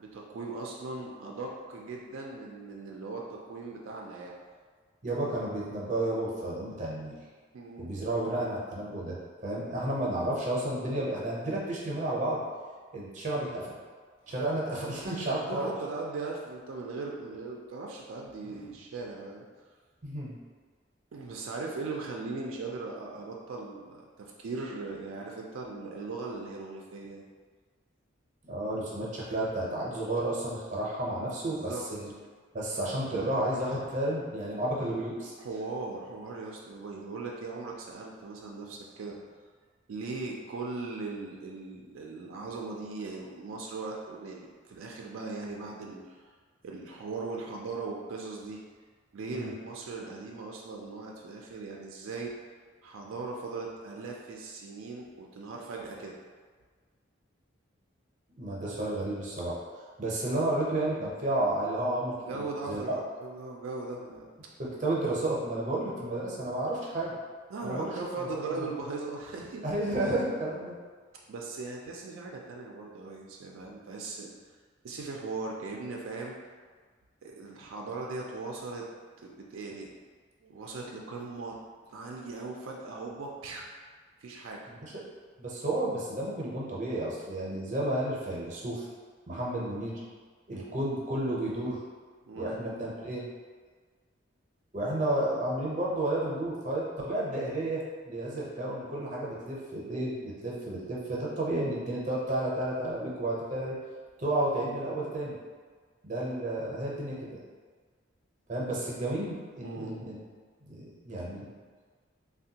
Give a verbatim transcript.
بتقويم اصلا ادق جدا من من اللي هو التقويم بتاعنا يعني. يابا كانوا بيتنبأوا يابا في علوم تنمية مم. وبيزرعوا بناء على التنبؤ ده، فاهم؟ احنا ما نعرفش اصلا الدنيا، احنا الدنيا بتشتغل على بعض. الشارع بيتقفل، شارعنا اتقفل مش عارف تعرف كله. تعدي يا اخي انت من غير من غير ما تعرفش تعدي الشارع يعني. بس عارف ايه اللي مخليني مش قادر أ- ابطل تفكير؟ عارف انت اللغه الهيروغليفيه اه رسومات شكلها بتاعت عيل صغير اصلا اخترعها مع نفسه، بس بالظبط. بس عشان تقراها عايز واحد فاهم يعني معاه بكالوريوس. حوار حوار يا اسطى، هو بيقول لك ايه، عمرك سألت مثلا نفسك كده ليه كل ال- ال- العظمه دي يعني مصر وقت في الاخر بقى يعني بعد ال- الحوار والحضاره والقصص دي، ليه مصر القديمه اصلا وقعت في الاخر؟ يعني ازاي حضاره فضلت الاف السنين وتنهار فجأة كده؟ ما ده سؤال غريب الصراحة، بس اللي انا قريته يعني كان فيها اللي هو عمل جو ده زي بقى جو ده في كتاب الدراسات. ما انا بقول لك في المدرسة انا ما اعرفش حاجة، لا انا بقول لك شوف هذا الضرائب البايظه. بس يعني تحس ان في حاجه تانية برضه يا ريس، يعني فاهم؟ تحس تحس في حوار كأن فاهم الحضاره ديت وصلت بت- ايه وصلت لقمه عاليه قوي فجاه هوبا مفيش حاجه. مش- بس هو بس ده ممكن يكون طبيعي اصلا، يعني زي ما قال الفيلسوف محمد منير الكون كله بيدور مم. واحنا بنعمل ايه؟ واحنا عاملين برضه وهي بندور، فالطبيعه الدائريه لهذا الكون كل حاجه بتلف ايه بتلف بتلف، ده الطبيعي انك انت تقعد تعالى تعالى تعالى بيك وبعد كده تقع وتعيد من الاول تاني. ده ال- هي الدنيا كده، فاهم؟ بس الجميل ان مم. إن- إن- يعني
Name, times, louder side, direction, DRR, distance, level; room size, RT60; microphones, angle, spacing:
voice 1, 0.0-4.4 7.5-8.0 13.3-13.6 15.4-19.4 21.1-27.2 31.4-31.8 35.4-39.2 39.9-46.2 46.6-48.6 49.1-52.3 52.8-56.1 62.3-64.3 67.5-69.6 71.3-74.3 74.8-76.4 77.2-78.8 79.2-79.9 80.4-81.6 81.9-83.7 84.2-84.6 90.5-90.8 92.3-92.7 109.6-110.1, right 3 dB, 85° right, -1 dB, 0.4 m, -39 dB
voice 2, 5.0-7.1 7.8-9.2 9.4-12.4 12.9-13.7 14.3-15.7 20.0-20.3 28.5-32.1 32.5-35.3 49.3-49.5 58.4-59.6 60.0-63.0 64.6-67.1 67.6-68.3 68.6-68.7 69.6-70.7 84.7-84.9 85.4-88.9 89.3-89.9 90.5-91.8 92.4-93.2 94.7-103.8 104.2-105.4 106.0-107.4 108.5-110.1 110.7-111.5, right 1 dB, 40° right, -5 dB, 0.6 m, -32 dB
3.3 x 2.2 x 2.7 m, 1.5 s
head